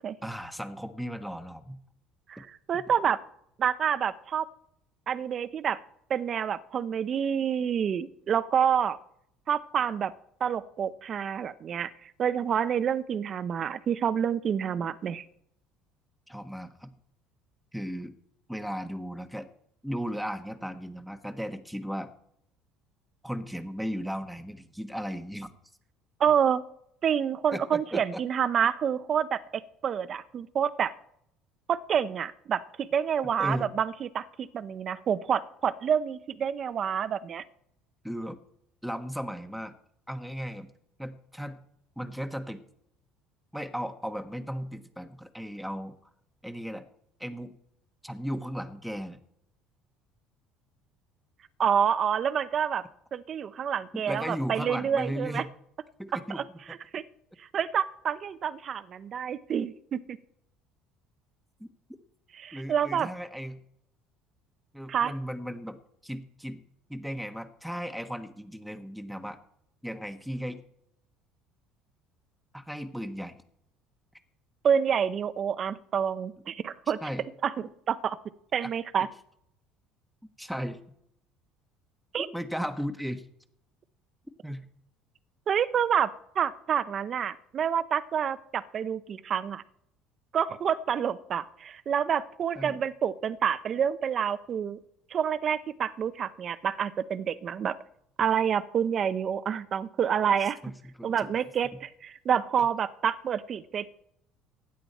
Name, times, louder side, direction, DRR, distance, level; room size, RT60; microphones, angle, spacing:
voice 1, 0.2-1.8 2.4-2.5 2.7-2.8 16.3-17.0 17.7-18.1 18.5-19.5 19.8-22.1 23.2-25.5 27.5-28.2 33.4-33.7 38.0-38.4 38.8-39.7 40.1-40.7 41.0-41.6 42.0-42.6 43.5-46.0 46.4-46.9 47.2-47.5 48.0-49.2 54.1-55.5 56.0-56.8 61.6-61.7 62.5-63.6 64.7-66.6 66.9-69.4 69.8-70.6 72.5-73.4 77.0-77.2 77.6-77.7 78.6-78.7 80.4-80.8 82.2-83.3 84.4-84.7 92.5-92.8 100.6-101.3 102.6-102.7, equal, ahead, 7 dB, 1.3 m, -36 dB
voice 2, 2.3-3.2 3.6-4.5 5.1-5.8 6.1-9.0 9.5-10.1 10.4-15.2 26.2-26.6 27.0-30.9 31.7-37.4 51.6-52.8 53.1-55.4 56.4-56.5 56.9-57.0 57.4-60.2 62.3-63.1 64.9-65.1 74.6-77.0 77.4-78.2 78.5-79.1 82.1-82.3 85.5-86.1 86.3-89.6 90.3-94.8 95.1-97.8 98.2-100.6 101.0-103.9, right 8 dB, 40° right, 14 dB, 0.8 m, -28 dB
16.0 x 11.0 x 4.3 m, 0.72 s
cardioid pair, 120°, 0 cm